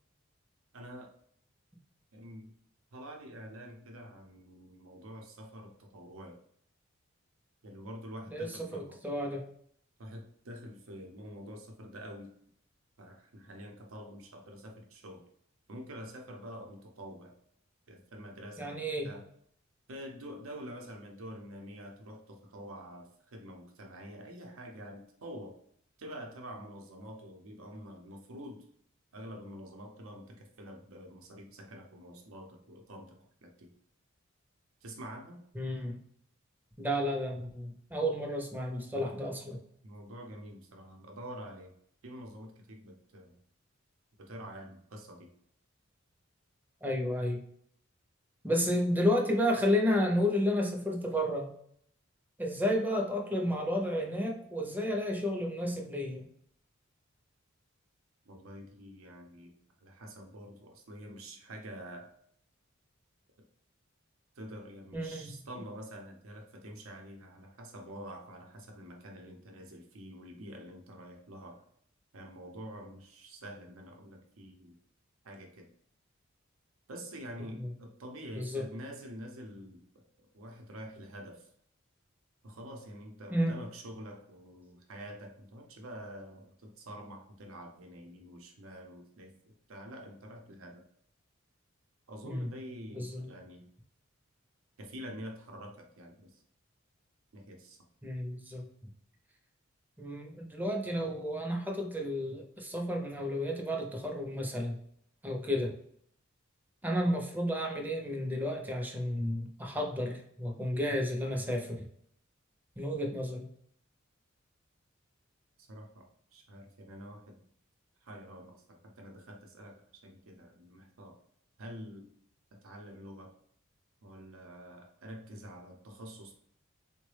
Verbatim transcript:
أنا م- طلع لي إعلان كده عن موضوع السفر التطوعي. يعني برضه الواحد ايه داخل في السفر الموضوع، التطوعي ده؟ الواحد داخل في موضوع السفر ده قوي. فإحنا حاليا كطلبة مش هقدر أسافر الشغل، ممكن أسافر بقى متطوع في المدرسة يعني ايه؟ بتاع، في الدو- دولة مثلا من الدول النامية تروح تتطوع في خدمة مجتمعية، أي حاجة يعني تطوع، تبقى تبع منظمات، وبيبقى هم المفروض أغلب المنظمات تبقى متكفلة بمصاريف سكنك ومواصلاتك وإقامتك والحاجات دي. تسمع عنها؟ مم. لا لا، ده أول مرة أسمع المصطلح ده أصلا. موضوع جميل بصراحة، أدور عليه في منظمات كتير بت... بترعى يعني القصة دي. أيوه أيوه. بس دلوقتي بقى خلينا نقول اللي أنا سافرت بره. إزاي بقى أتأقلم مع الوضع هناك وإزاي ألاقي شغل مناسب ليا؟ والله دي يعني على حسب برضه، أصل هي مش حاجة تقدر، يعني مش مم. اسطمبة مثلا هديها لك فتمشي عليها، على حسب وضعك وعلى حسب المكان اللي انت نازل فيه والبيئة اللي انت رايح لها. يعني الموضوع مش سهل ان انا اقول لك فيه حاجة كده، بس يعني مم. الطبيعي انت بالظبط. نازل نازل، واحد رايح لهدف، فخلاص يعني انت مم. قدامك شغلك وحياتك، ما تقعدش بقى تتصرمح وتلعب هنا يمين وشمال وتلف وبتاع، لا انت رايح لهدف. اظن ده مم. بالظبط. يعني كفيلة ان هي تحركك يعني، بس ناحية الصح. مم. بالظبط. مم. دلوقتي لو أنا حاطط ال- السفر من أولوياتي بعد التخرج مثلا أو كده، أنا المفروض أعمل إيه من دلوقتي عشان أحضر وأكون جاهز إن أنا أسافر من وجهة نظري؟ صراحة مش عارف يعني، أنا واحد حيران أصلا، حتى أنا دخلت أسألك عشان كده يعني محتار. هل أتعلم لغة ولا أركز على التخصص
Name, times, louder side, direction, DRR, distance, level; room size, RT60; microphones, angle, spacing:
voice 1, 0.7-1.1 2.1-2.5 2.9-6.4 7.6-9.0 10.0-12.3 13.0-15.3 15.7-17.4 17.9-19.2 19.9-25.6 26.0-28.6 29.1-33.2 33.4-33.7 34.8-35.4 38.9-39.2 39.8-41.7 42.0-43.4 44.2-45.3 58.2-59.5 59.8-62.1 64.4-71.6 72.1-74.8 75.2-75.7 76.9-80.0 80.3-81.5 82.4-90.8 92.1-93.7 94.8-96.4 97.3-97.8 115.6-117.4 118.0-121.2 121.6-122.1 122.5-123.3 124.0-126.3, equal, 85° right, 2 dB, 0.6 m, -47 dB
voice 2, 8.3-9.4 18.6-19.1 35.5-36.0 36.8-39.6 46.8-47.4 48.4-51.5 52.4-56.3 64.9-65.3 77.6-77.7 78.3-78.6 83.3-83.6 92.2-92.5 92.9-93.3 98.0-98.7 100.0-104.8 105.2-105.7 106.8-111.8 112.8-113.5, equal, 10° right, 1 dB, 0.5 m, -32 dB
3.8 x 2.1 x 3.2 m, 0.65 s
head